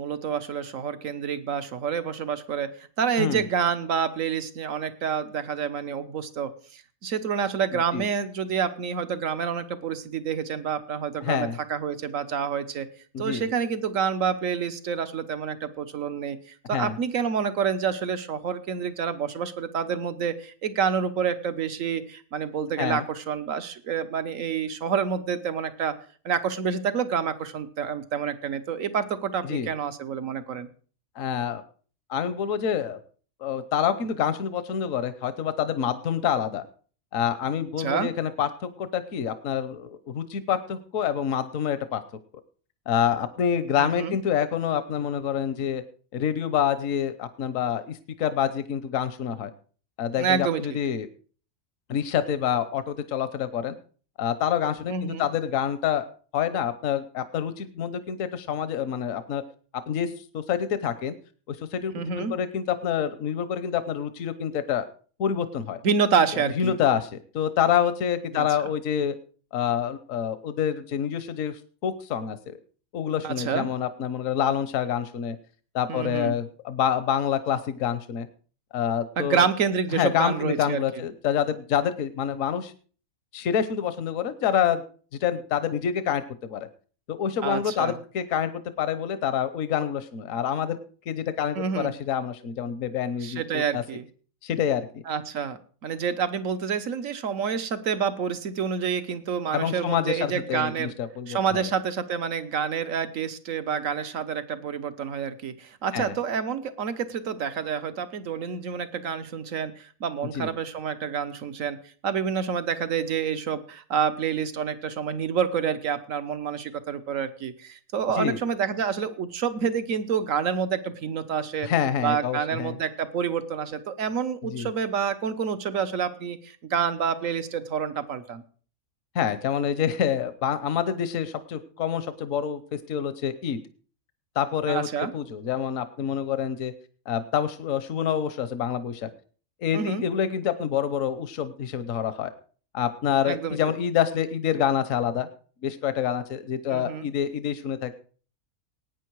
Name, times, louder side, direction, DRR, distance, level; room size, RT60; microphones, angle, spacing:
voice 1, 0.0-12.9 13.2-16.4 16.7-26.0 26.2-30.7 37.8-38.1 43.8-44.1 50.2-50.8 54.9-55.3 61.9-62.4 65.8-66.8 68.3-68.4 73.2-73.7 75.9-76.4 79.2-80.8 87.4-88.0 91.5-91.9 93.2-94.1 95.1-100.9 101.3-111.8 112.0-121.7 122.0-128.4 134.7-135.1 139.7-140.0 143.2-143.6 146.7-147.1, right 7 dB, 70° right, 11 dB, 1.5 m, -28 dB
voice 2, 7.7-8.1 11.2-11.6 13.1-13.5 16.7-17.0 22.8-23.0 29.5-29.7 31.2-31.6 32.1-33.0 33.4-36.6 37.1-38.5 38.8-42.0 42.9-45.8 46.1-49.5 50.0-51.1 51.9-53.8 54.2-56.1 56.3-59.4 59.9-61.1 61.5-64.9 65.2-65.8 66.6-69.1 69.5-72.6 72.9-75.4 75.7-78.3 78.7-79.4 79.9-82.7 83.3-84.8 85.2-86.6 87.1-90.8 91.1-93.8 94.4-95.0 99.5-101.7 105.9-106.2 110.3-110.5 118.1-118.4 121.6-122.8 124.4-124.7 129.1-133.6 134.4-136.7 137.1-139.1 139.6-142.3 142.7-145.3 145.6-147.9, left 9 dB, 75° left, 12 dB, 1.3 m, -27 dB
18.0 x 9.3 x 4.7 m, 0.42 s
omnidirectional pair, 1.4 m